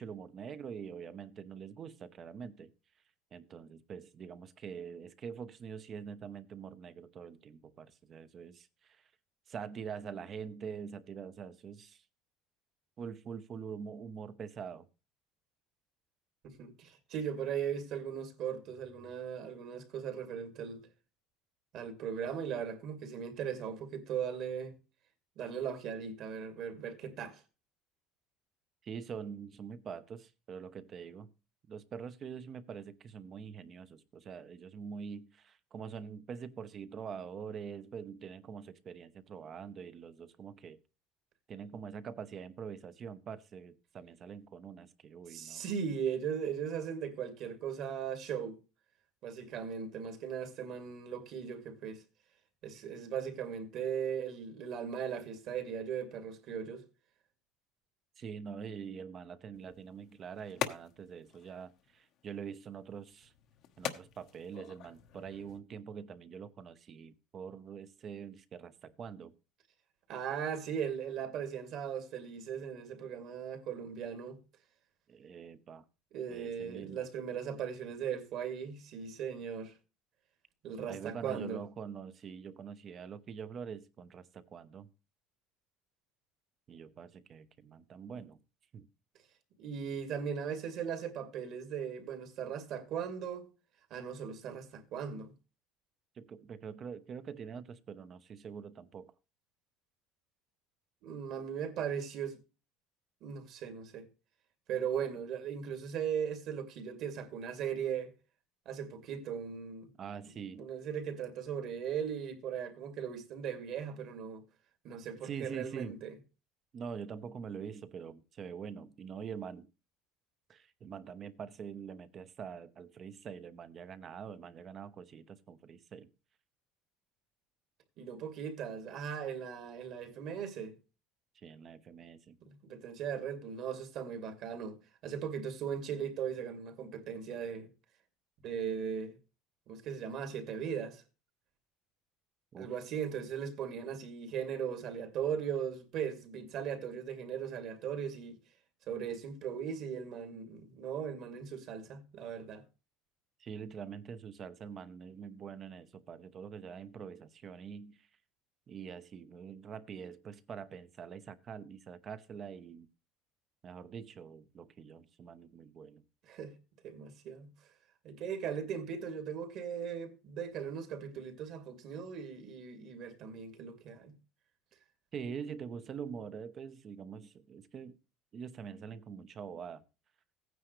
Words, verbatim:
el humor negro y obviamente no les gusta, claramente. Entonces, pues digamos que es que Fox News sí es netamente humor negro todo el tiempo, parce. O sea, eso es sátiras a la gente, sátiras, o sea, eso es full, full, full humo- humor pesado. Ujú. Sí, yo por ahí he visto algunos cortos, alguna, algunas cosas referentes al, al programa y la verdad como que sí me interesaba un poquito darle, darle la ojeadita, ver, ver, ver qué tal. Sí, son, son muy patos, pero lo que te digo, los perros criollos sí me parece que son muy ingeniosos, o sea, ellos son muy, como son pues de por sí trovadores, pues tienen como su experiencia trovando y los dos como que tienen como esa capacidad de improvisación, parce, también salen con unas que, uy, no. Sí, ellos, ellos hacen de cualquier cosa show, básicamente, más que nada este man loquillo que pues es, es básicamente el, el alma de la fiesta, diría yo, de perros criollos. Sí, no, y, y el man la, ten- la tiene muy clara y el man antes de eso ya, yo lo he visto en otros, en otros papeles, el man por ahí hubo un tiempo que también yo lo conocí por este, disque hasta cuándo. Ah, sí, él, él aparecía en Sábados Felices en ese programa colombiano. Epa, ese Eh, las mismo. primeras apariciones de él fue ahí, sí, señor. ¿El Ahí fue Rasta cuando yo lo cuándo? conocí, yo conocí a Loquillo Flores con Rasta Cuando, y yo parece que, que man tan bueno. Y también a veces él hace papeles de, bueno, ¿está Rasta cuándo? Ah, no, solo está Rasta cuándo. Yo cre- creo, creo, creo que tiene otros, pero no estoy seguro tampoco. Mm, A mí me pareció, no sé, no sé. Pero bueno, ya- incluso ese, este loquillo te sacó una serie hace poquito, un- Ah, sí, una serie que trata sobre él y por allá como que lo visten de vieja, pero no, no sé por sí, qué sí, sí. realmente. No, yo tampoco me lo he visto, pero se ve bueno. Y no, y el man, el man también, parce, le mete hasta al freestyle, el man ya ha ganado, el man ya ha ganado cositas con freestyle. Y no poquitas. Ah, en la, en la F M S, Sí, en la F M S. la competencia de Red Bull. No, eso está muy bacano. Hace poquito estuvo en Chile y todo y se ganó una competencia de, de, ¿cómo es que se llama? Siete vidas. Algo Uf, así, entonces les ponían así géneros aleatorios, pues beats aleatorios de géneros aleatorios y sobre eso improvisa y el man, no, el man en su salsa, la verdad. sí, literalmente en su salsa el man es muy bueno en eso, parce, todo lo que sea de improvisación y y así eh, rapidez pues para pensarla y sacar y sacársela y mejor dicho, lo que yo se man es muy bueno. Demasiado. Hay que dedicarle tiempito, yo tengo que dedicarle unos capitulitos a Fox News y, y, y ver también qué es lo que hay. Sí, si te gusta el humor, eh, pues digamos, es que ellos también salen con mucha bobada.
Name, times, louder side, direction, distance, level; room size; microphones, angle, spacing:
voice 1, 0.0-2.7 3.3-9.1 9.5-12.0 13.0-14.9 28.8-31.3 31.7-40.8 41.5-45.6 58.2-63.3 63.8-69.3 75.1-75.9 76.3-77.1 80.9-84.9 86.7-88.4 88.7-88.9 96.1-99.1 110.0-110.6 115.2-116.1 116.7-119.7 120.5-126.1 131.3-132.4 142.5-142.8 153.4-158.1 158.7-162.9 163.6-166.0 175.1-178.0 178.3-179.8, right 7 dB, 35° right, 0.9 m, -45 dB
voice 2, 16.4-20.9 21.7-24.8 25.4-27.4 45.3-48.6 49.2-52.0 52.6-56.8 70.1-74.4 76.1-79.7 80.6-81.6 89.6-93.5 93.9-95.3 101.0-102.4 103.2-104.1 104.7-108.1 108.7-109.9 110.6-114.4 114.8-116.1 128.0-130.7 132.5-134.8 135.0-137.7 138.4-139.2 139.7-141.0 142.6-148.4 148.9-152.6 166.3-166.5 166.8-167.5 168.0-174.1, right 7 dB, 55° right, 2.4 m, -38 dB
sound 1, 59.5-65.6, left 10 dB, 55° left, 1.2 m, -44 dB
15.5 x 9.5 x 3.3 m
cardioid pair, 135°, 0 cm